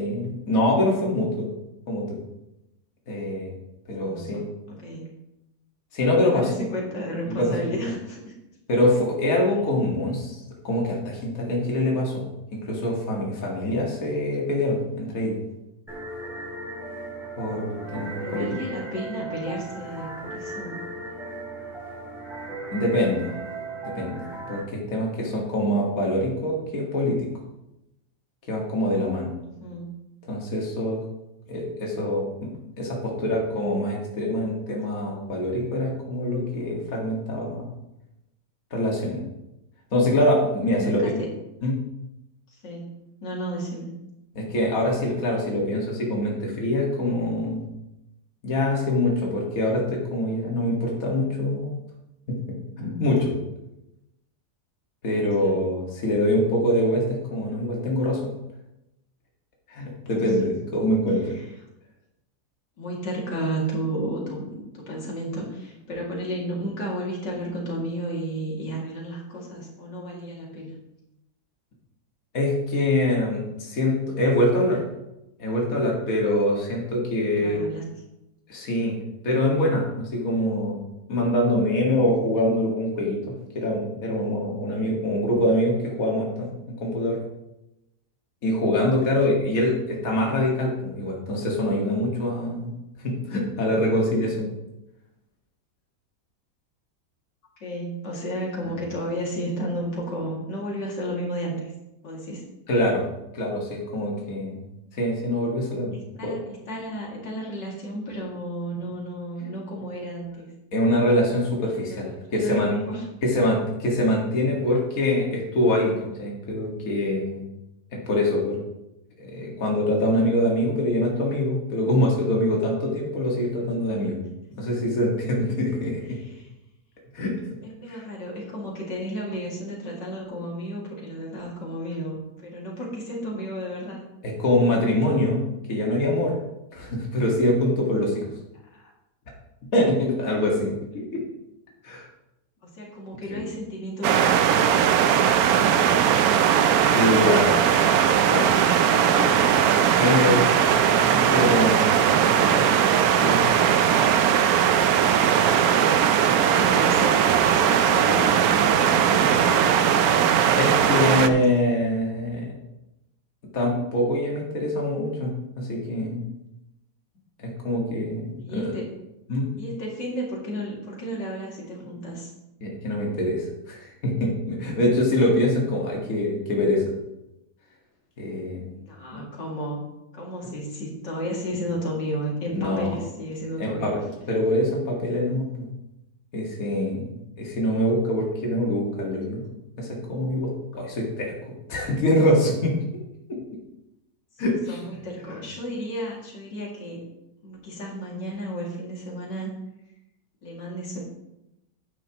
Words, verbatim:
No, pero fue mutuo, fue mutuo. Eh, pero sí. Sí, no, pero pasó. Cincuenta de Pasó. responsabilidad. Pero fue- es algo común, s- como que a harta gente acá en Chile le pasó. Incluso fami- familias se pelearon entre ellos por temas Pero valdría políticos. la pena pelearse por eso. Depende, depende. Porque hay temas que son como más valóricos que políticos, que van como de la mano. Ujú. Entonces, eso, eh, eso, esas posturas como más extremas en temas valóricos eran como lo que fragmentaba relaciones. Entonces, claro, mira, si lo Nunca piensas. te... Sí. No, no, decime. Es que ahora sí, claro, si lo pienso así con mente fría, es como, ya hace mucho, porque ahora estoy como, ya no me importa mucho, mucho. Claro. Pero si le doy un poco de vuelta, es como, no, igual tengo razón. Depende de cómo me encuentre. Muy terca tu, tu, tu pensamiento. Pero ponele, ¿nunca volviste a hablar con tu amigo y, y arreglar las cosas o no valía la pena? Es que siento, he vuelto a hablar, he vuelto a hablar, pero siento Ah, que hablaste. sí, pero en buena, así como mandando memes o jugando algún jueguito, que era, éramos un amigo, un grupo de amigos que jugábamos esto en computador. Y jugando, claro, y y él está más radical, pues, igual, entonces eso no ayuda mucho a, a la reconciliación. Ok, o sea, como que todavía sigue estando un poco, no volvió a ser lo mismo de antes, o decís. Claro, claro, sí, es como que, sí, sí, no volvió a ser lo mismo. Está la, Bueno, está la, está la relación, pero no, no, no como era antes. es una relación superficial Pero que se, yendo man- por, que se, man- que se mantiene porque estuvo ahí, ¿cachai? Pero que es por eso, por, eh, cuando trata a un amigo de amigo, pero ya no es tu amigo, pero como ha sido tu amigo tanto tiempo, lo sigue tratando de amigo. No sé si se entiende. es medio raro, es como que tenés la obligación de tratarlo como amigo porque lo tratabas como amigo, pero no porque sea tu amigo de verdad. Es como un matrimonio que ya no hay amor, pero siguen juntos por los hijos. Algo así. O sea, como que no hay Sí. sentimiento de compromiso, simplemente Claro. Es, es como... Sí. eso me parece raro. Es que tampoco ya me interesa mucho, así que es como que... Y eh, este, ¿mm? y este fin de, ¿por qué no, por qué no le hablas si te juntas? Que, que no me interesa. De hecho, si lo pienso es como, ay, qué, qué pereza. Eh, No, ¿cómo? ¿Cómo si, si todavía sigue siendo tu amigo? En, en papeles no, sigue siendo tu en amigo. pa- pero por eso en papeles nomás, po. Y si, y si no me busca, ¿por qué tengo que buscarlo yo? Esa es como mi voz. Ay, soy terco. Tienes razón. Sí, sos muy terco. Yo diría, yo diría que quizás mañana o el fin de semana le mandes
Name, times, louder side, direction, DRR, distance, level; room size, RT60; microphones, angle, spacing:
voice 1, 0.0-1.5 1.9-2.2 3.1-3.5 3.9-4.4 5.9-6.5 7.4-7.8 8.7-12.2 12.5-15.4 17.4-18.5 22.7-23.3 23.8-27.3 28.5-29.3 30.3-31.0 31.5-32.5 32.8-37.7 38.7-39.2 39.9-41.0 41.6-41.8 44.4-47.7 48.4-51.8 52.3-52.4 52.8-53.3 55.0-58.2 59.7-61.3 72.3-74.8 75.4-77.6 78.5-79.0 79.2-80.8 81.1-87.2 88.4-92.7 93.0-94.5 98.7-98.8 102.7-103.0 103.3-104.6 105.0-105.9 106.2-106.3 110.7-112.7 113.2-117.5 117.9-118.6 119.2-124.2 124.6-126.2 127.1-127.3 127.9-128.0 134.2-135.4 135.7-136.4 136.7-138.3 139.7-141.2 141.8-142.1 143.3-143.4 146.9-147.6 148.3-148.5 149.1-149.3 149.9-150.5 150.9-152.4 153.2-154.0 160.6-162.5 163.5-166.3 167.4-168.7 169.3-169.5 172.6-176.8 178.2-178.7 179.1-179.2 182.5-182.9 183.6-183.9 184.3-185.7 186.3-189.4 189.8-192.8 193.3-193.4 194.4-194.8 195.3-195.4, left 1 dB, 55° left, -2 dB, 2.2 m, -24 dB
voice 2, 4.0-5.2 6.2-8.3 17.7-20.8 29.4-30.0 40.7-41.4 42.5-43.9 55.4-55.6 61.1-61.5 62.8-70.8 77.3-77.9 97.6-101.7 102.0-102.4 106.1-110.5 111.8-113.0 125.2-125.5 126.2-126.5 127.6-134.1 138.7-138.9 142.6-144.8 145.2-146.3 146.7-147.0 152.1-152.7 156.0-160.6 161.0-161.5 168.4-168.9 169.6-172.3 178.7-179.8 180.1-184.1 194.4-197.1 197.4-199.5 200.4-201.0, equal, 90° left, -3 dB, 3.0 m, -33 dB
sound 1, 15.9-24.6, right 2 dB, ahead, 3.0 m, -37 dB
Meltwater Close, 144.0-161.3, right 8 dB, 70° right, 1.0 m, -19 dB
11.0 x 9.1 x 3.0 m, 0.90 s
omnidirectional pair, 1.8 m